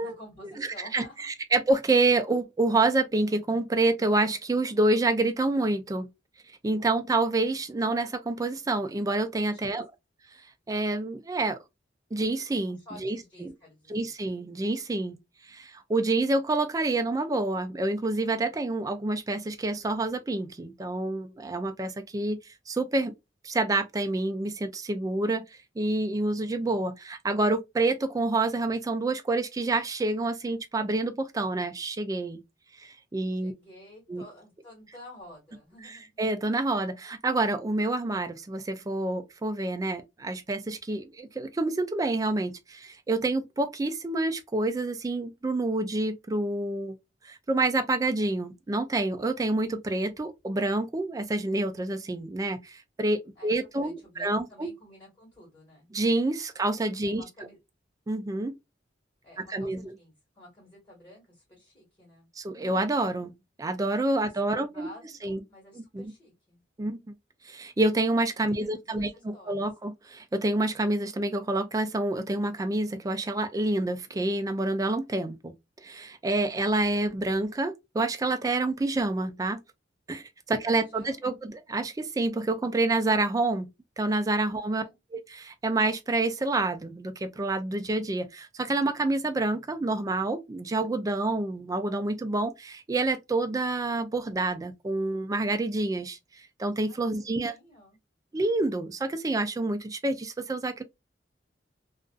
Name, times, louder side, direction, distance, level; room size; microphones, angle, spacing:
voice 1, 0.0-1.3 9.3-9.8 12.7-14.1 33.3-36.2 53.3-55.9 56.5-56.6 57.0-57.6 59.2-62.3 64.2-66.6 68.5-69.7 80.5-81.4 84.5-85.0 96.9-98.0, left 1 dB, 25° left, 1.4 m, -51 dB
voice 2, 0.6-6.1 6.6-9.8 10.7-11.6 12.1-13.5 13.9-15.2 15.5-23.1 23.4-25.5 25.8-32.4 32.8-33.5 34.1-34.2 36.2-47.0 47.2-54.7 55.9-57.2 58.1-58.5 59.4-59.9 62.4-64.9 65.2-65.4 65.8-66.1 66.8-67.0 67.5-75.5 75.8-79.6 80.1-83.7 84.0-84.8 85.1-96.2 96.6-97.5 98.3-100.8, right 2 dB, 20° right, 0.3 m, -28 dB
2.5 x 2.4 x 2.2 m
head